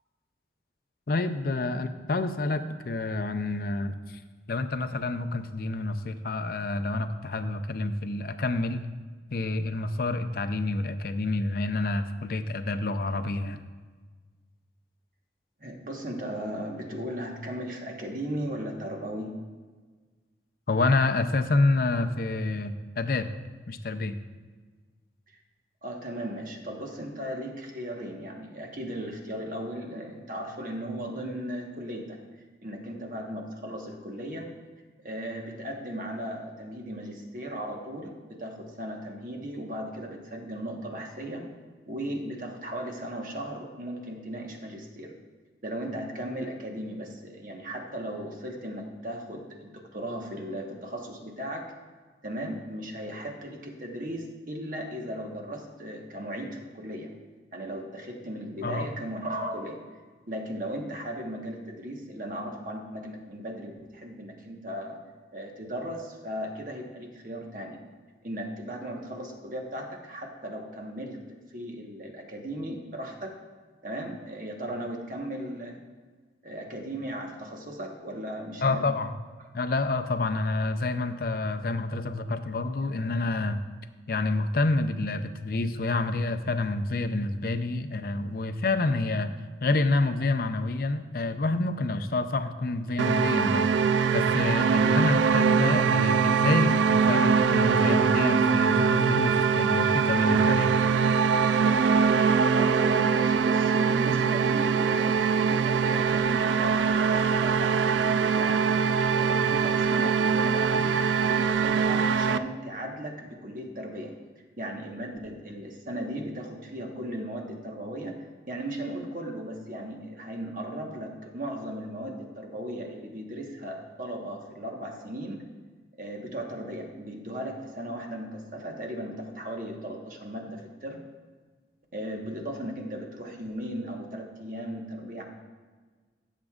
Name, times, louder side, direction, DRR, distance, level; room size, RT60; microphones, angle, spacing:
voice 1, 1.1-4.2 4.5-8.8 9.3-13.6 20.7-23.3 23.7-24.2 58.6-58.9 78.6-79.2 79.5-83.6 84.1-89.3 89.6-100.7, left 2 dB, 55° left, 8 dB, 0.5 m, -28 dB
voice 2, 15.6-19.3 25.8-32.2 32.6-34.5 35.0-41.5 41.9-45.1 45.6-51.7 52.2-57.1 57.5-59.8 60.3-65.0 65.3-67.8 68.2-73.3 73.8-75.8 76.4-78.9 102.5-108.6 109.1-114.1 114.6-125.4 126.0-131.0 131.9-135.2, right 1 dB, 50° right, 1 dB, 1.3 m, -37 dB
sound 1, 93.0-112.4, right 6 dB, 85° right, 0.3 m, -23 dB
15.5 x 7.4 x 2.4 m, 1.4 s
head